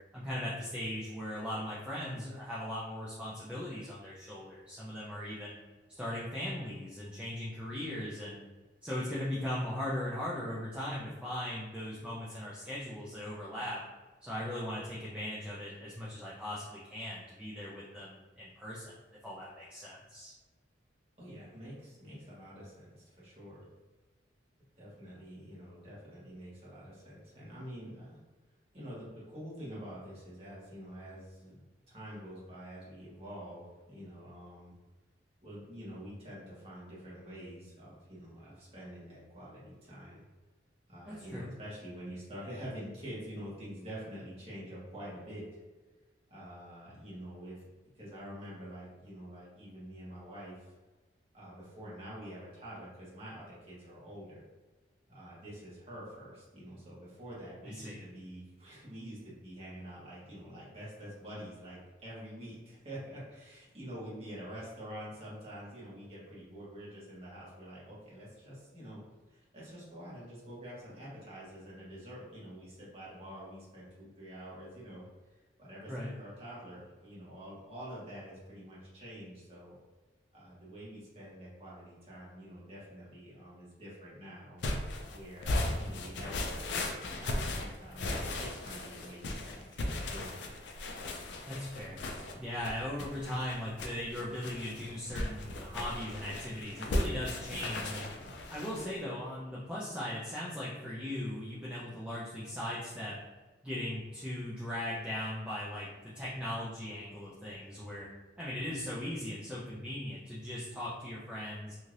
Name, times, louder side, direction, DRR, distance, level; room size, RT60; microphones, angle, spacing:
voice 1, 0.1-5.6 6.0-8.4 8.8-13.8 14.2-18.9 19.2-20.3 41.1-41.5 57.7-58.0 75.9-76.1 91.5-92.0 92.3-98.1 98.5-103.2 103.6-105.9 106.1-108.1 108.4-111.7, left 1 dB, 5° right, -8 dB, 0.4 m, -38 dB
voice 2, 21.2-23.7 24.7-28.2 28.7-34.7 35.4-40.2 40.9-45.5 46.3-47.6 47.9-50.7 51.3-54.4 55.1-69.0 69.3-79.8 80.3-84.6 85.1-86.7 87.2-90.3, equal, 30° right, -7 dB, 1.2 m, -47 dB
sound 1, 84.6-98.9, left 2 dB, 65° left, 0.4 m, -37 dB
3.1 x 2.7 x 2.5 m, 1.3 s
head